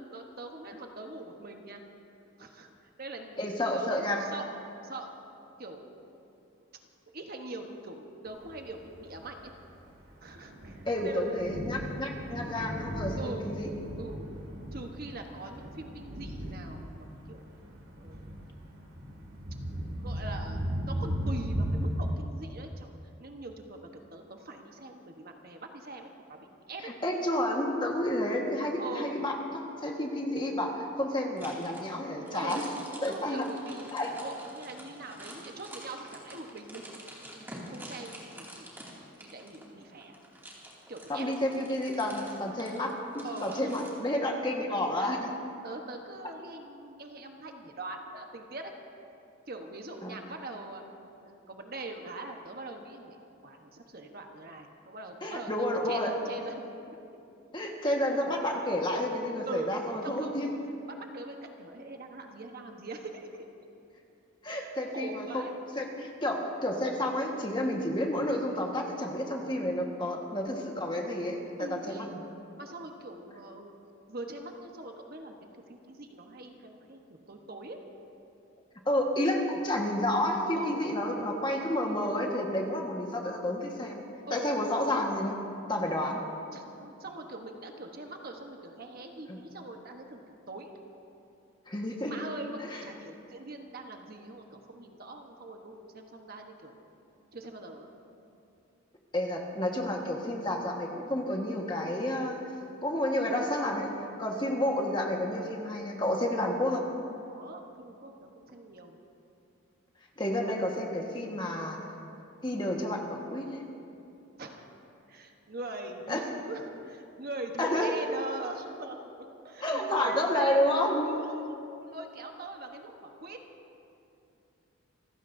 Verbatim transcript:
tớ tớ không biết, còn tớ ngủ một mình nha. Đây là Ê, sợ sợ nha. sợ sợ kiểu ít hay nhiều kiểu tớ cũng hay biểu bị ám ảnh ấy. Ê, Nên tớ là cũng thế, nhát nhát nhát gan không bao giờ xem ừ, kinh dị. ừ, trừ khi là có những phim kinh dị nào kiểu gọi là nó còn tùy vào cái mức độ kinh dị đấy. Chẳng nếu nhiều trường hợp mà kiểu tớ tớ phải đi xem bởi vì bạn bè bắt đi xem ấy và bị ép ấy. Ê, chuẩn, tớ cũng nghĩ thế, hai cái hai cái Ờ, bạn thích xem phim kinh dị bảo không xem thì bảo bị làm nhéo để chán. Tại sao? vì vì tại hội hay là như nào đấy để chốt với nhau thì chẳng lẽ một mình mình không xem thì lại bị đi phé kiểu Xong ép. đi xem phim kinh dị toàn toàn che mắt, toàn Ờ, che mắt, đến hết đoạn kinh thì bỏ ra. tớ tớ cứ nghe nghe nghe âm thanh để đoán ờ, tình tiết ấy, kiểu ví dụ nhạc bắt đầu ờ, có vấn đề một cái là tớ bắt đầu nghĩ quả sắp sửa đến đoạn như này, tớ bắt đầu tớ bắt đầu Đúng tớ rồi, đúng che rồi. dần che dần Che dần cho mắt bạn kể lại cho cái gì mà xảy ra ừ, xong rồi thông không tiếp. thường bắt bắt đứa bên cạnh thì nói ê đang làm gì ấy, đang làm gì ấy. Xem phim Khổ mà vậy. không xem kiểu kiểu xem xong ấy, chính là mình chỉ biết mỗi nội dung tóm tắt chứ chẳng biết trong phim này nó có nó thực sự có cái gì ấy, tại toàn che mắt. Thì mà xong rồi kiểu ờ, vừa che mắt nhá, xong rồi cậu biết là cái kiểu phim kinh dị nó hay nó hay kiểu tối tối ấy. Ờ, ý là cũng chả nhìn rõ ấy. Phim kinh dị nó nó quay cứ mờ mờ ấy, thì đấy cũng là một lý do tại sao tớ không thích xem. Tại Ừ, xem nó rõ ràng gì đâu, tao phải đoán. xong rồi kiểu mình đã kiểu che mắt rồi, xong rồi kiểu hé hé đi Ừ. nghĩ, xong rồi đã thấy kiểu, kiểu tối má ơi luôn, chả hiểu diễn viên đang làm gì, không kiểu không nhìn rõ, xong rồi cuối cùng xem xong ra thì kiểu chưa xem bao giờ. Ê, là nói chung là kiểu phim rạp dạo này cũng không có nhiều cái ờ, cũng không có nhiều cái đặc sắc lắm ấy. Còn phim bộ thì dạo này có nhiều phim hay nha. Cậu có xem phim Hàn Quốc không? Có phim Hàn Quốc tớ cũng xem nhiều. Thế gần đây có xem cái phim mà khi đời cho bạn quả quýt ấy. Người thứ người thứ N Không phải rất này đúng không? lôi kéo tôi vào cái vụ quả quýt.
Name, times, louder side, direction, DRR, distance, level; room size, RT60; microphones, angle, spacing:
voice 1, 0.1-1.9 2.4-2.7 3.0-3.4 3.7-4.5 4.8-5.1 5.6-6.1 7.1-9.5 10.2-11.6 13.2-13.5 14.0-14.3 14.7-17.6 18.0-18.3 20.0-22.9 23.2-26.9 28.8-29.2 32.3-32.7 33.1-38.7 39.2-40.2 40.9-41.3 43.2-43.7 44.9-45.2 45.6-48.7 49.5-50.8 51.2-53.2 53.4-56.7 59.4-59.7 60.0-60.3 60.9-63.5 64.5-65.6 71.6-72.1 72.6-73.8 74.1-77.0 77.3-77.8 80.5-80.8 84.3-84.5 86.5-90.7 92.0-96.7 97.3-97.9 107.3-108.9 114.4-114.7 115.1-119.0 119.4-121.5 121.9-123.4, right 2 dB, 45° right, 3 dB, 1.1 m, -42 dB
voice 2, 3.4-4.2 10.8-13.7 26.8-29.3 29.8-32.6 33.0-33.4 33.9-34.1 41.1-45.3 50.0-50.2 55.2-56.1 57.5-60.5 64.4-65.4 65.7-72.2 78.8-84.0 84.3-85.3 85.7-86.2 89.3-89.4 91.7-92.1 92.6-92.8 99.1-102.4 102.8-103.9 104.2-106.8 110.2-111.8 112.4-113.6 116.1-116.2 117.6-117.9 119.6-121.1, left 1 dB, 20° left, 0 dB, 1.5 m, -30 dB
Thunder, 8.5-22.1, equal, 85° right, 2.7 m, -36 dB
sound 1, 31.4-43.9, right 1 dB, 10° right, 2.4 m, -48 dB
27.0 x 15.5 x 2.7 m, 2.7 s
head